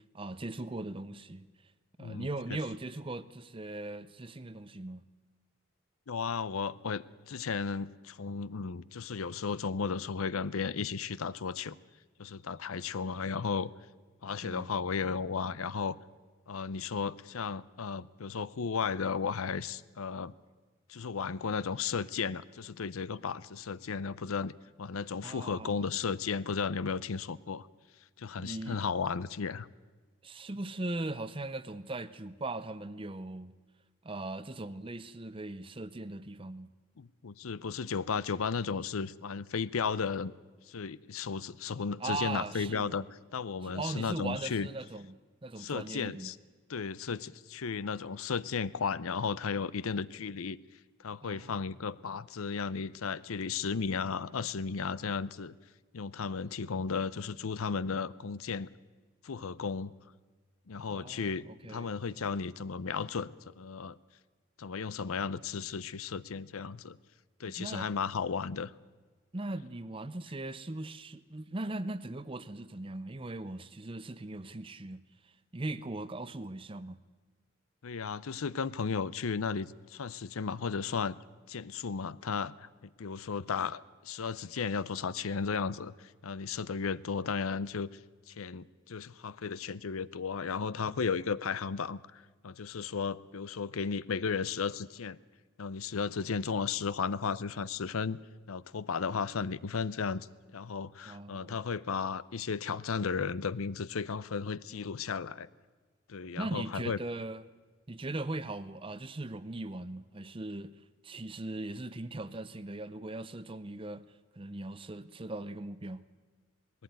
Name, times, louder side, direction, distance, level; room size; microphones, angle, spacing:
voice 1, 0.1-1.5 2.0-5.0 14.4-14.7 25.2-25.9 28.4-28.8 30.2-33.6 34.0-36.7 42.0-43.0 43.6-45.1 45.4-46.3 51.2-51.5 60.9-62.3 67.4-67.9 69.3-77.0 101.1-101.6 106.4-107.4 107.9-110.7 111.0-114.0 114.4-116.1, right 2 dB, 25° right, 0.6 m, -39 dB
voice 2, 2.0-2.6 6.1-11.8 12.2-13.7 14.2-16.0 16.5-20.3 20.9-27.7 28.2-29.7 37.0-40.3 40.7-43.0 43.3-44.7 45.6-46.4 46.7-50.6 51.0-55.5 55.9-58.7 59.2-59.9 60.7-64.0 64.6-67.0 67.4-68.7 77.8-81.2 81.5-82.7 83.0-88.0 88.3-95.2 95.6-98.2 98.5-105.5 106.1-107.0, left 5 dB, 85° left, 0.6 m, -34 dB
19.0 x 15.5 x 9.3 m
head